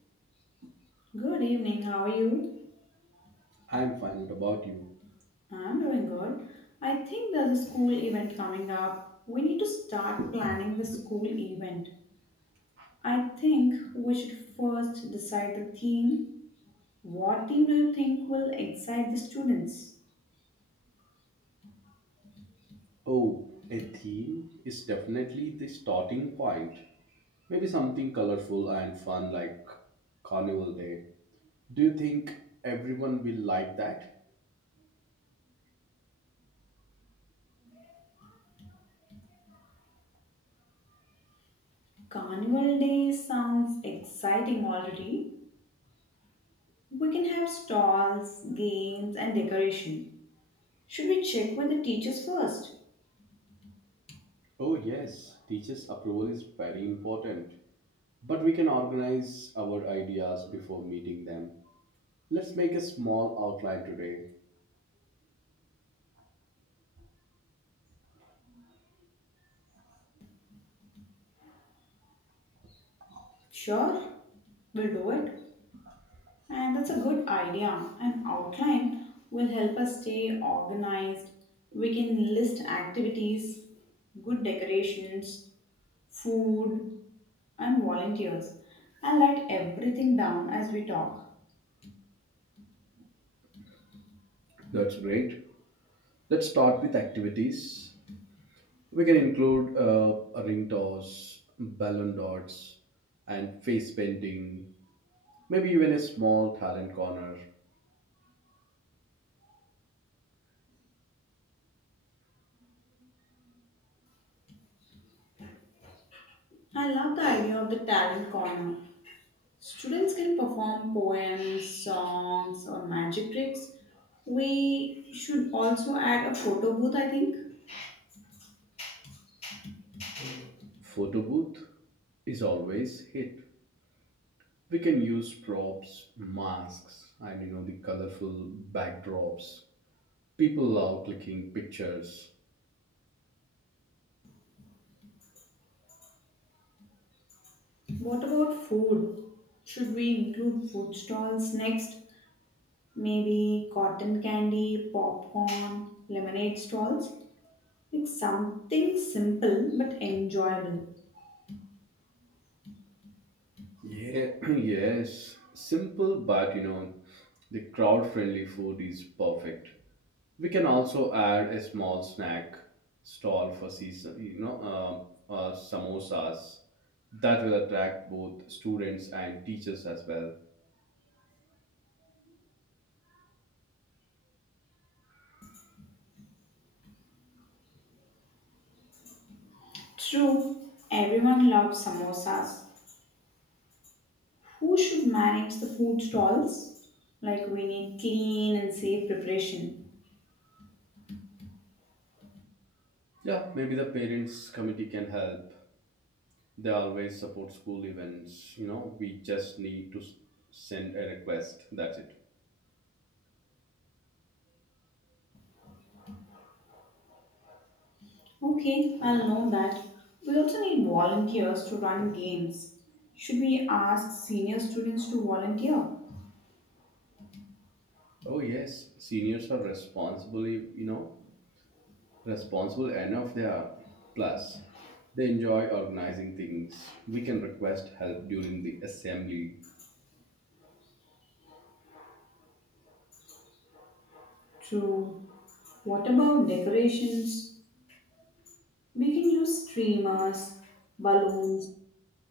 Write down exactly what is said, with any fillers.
Good evening, how are you? I'm fine. What about you? I'm doing good. I think there's a school event coming up. We need to start planning the school event. I think we should first decide the theme. What theme do you think will excite the students? Oh, a theme is definitely the starting point. Maybe something colorful and fun like Carnival Day. Do you think everyone will like that? Carnival Day sounds exciting already. We can have stalls, games, and decoration. Should we check with the teachers first? Oh, yes. Teachers' approval is very important. But we can organize our ideas before meeting them. Let's make a small outline today. Sure, we'll do it. And that's a good idea. An outline will help us stay organized. We can list activities, good decorations, food, and volunteers. I'll write everything down as we talk. That's great. Let's start with activities. We can include uh, a ring toss, balloon dots, and face painting. Maybe even a small talent corner. I love the idea of the talent corner. Students can perform poems, songs, or magic tricks. We should also add a photo booth, I think. Photo booth is always hit. We can use props, masks, and you know the colorful backdrops. People love clicking pictures. What about food? Should we include food stalls next? Maybe cotton candy, popcorn, lemonade stalls? Like something simple but enjoyable. Yeah, yes, simple but you know the crowd-friendly food is perfect. We can also add a small snack stall for season, you know, uh, uh, samosas that will attract both students and teachers as well. True, everyone loves samosas. Who should manage the food stalls? Like we need clean and safe preparation. Yeah, maybe the parents committee can help. They always support school events. You know, we just need to s- send a request. That's it. Okay, I'll know that. We also need volunteers to run games. Should we ask senior students to volunteer? Oh yes, seniors are responsibly, you know, responsible enough they are. Plus, they enjoy organizing things. We can request help during the assembly. True. What about decorations? We can use streamers, balloons,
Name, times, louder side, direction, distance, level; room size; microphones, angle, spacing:
voice 1, 1.1-2.6 5.5-6.5 6.8-11.9 13.0-16.3 17.0-19.9 42.1-45.3 46.9-50.1 50.9-52.7 73.5-74.1 74.7-75.4 76.5-79.0 79.3-81.3 81.7-83.5 84.1-85.4 86.2-86.9 87.6-88.5 89.0-91.2 91.8-91.9 93.5-93.6 94.6-94.7 98.1-98.2 115.4-115.5 115.8-116.2 116.7-118.8 119.1-119.2 119.6-123.7 124.3-127.9 128.8-129.1 129.4-130.5 147.9-149.1 149.7-151.9 153.0-157.1 157.9-160.9 161.5-161.6 189.7-190.5 190.9-192.6 194.5-196.7 197.2-199.7 201.1-201.2 216.1-216.2 218.4-219.8 220.2-222.6 223.2-226.2 227.3-227.4 234.8-235.0 236.8-237.0 241.9-242.1 243.7-243.9 244.1-244.3 244.5-245.2 245.8-247.5 248.9-250.5 251.0-251.7, left 1 dB, 30° left, 0.8 m, -29 dB
voice 2, 3.7-4.8 10.2-10.3 12.8-12.9 23.1-23.4 23.7-26.8 27.5-29.8 30.2-31.0 31.7-32.4 32.6-34.0 54.6-57.5 58.2-61.5 62.3-64.2 73.1-73.2 94.7-95.4 96.3-97.9 98.9-102.7 103.3-104.6 105.5-107.4 130.8-131.6 132.3-133.3 134.7-139.6 140.4-142.3 163.8-167.2 167.5-169.6 170.4-172.6 173.0-175.0 175.3-176.6 177.1-180.3 203.2-205.4 206.6-210.1 210.5-212.0 228.3-231.3 232.2-233.7 234.2-234.6 235.1-239.5, right 2 dB, 55° right, 0.5 m, -31 dB
6.0 x 2.6 x 2.3 m
head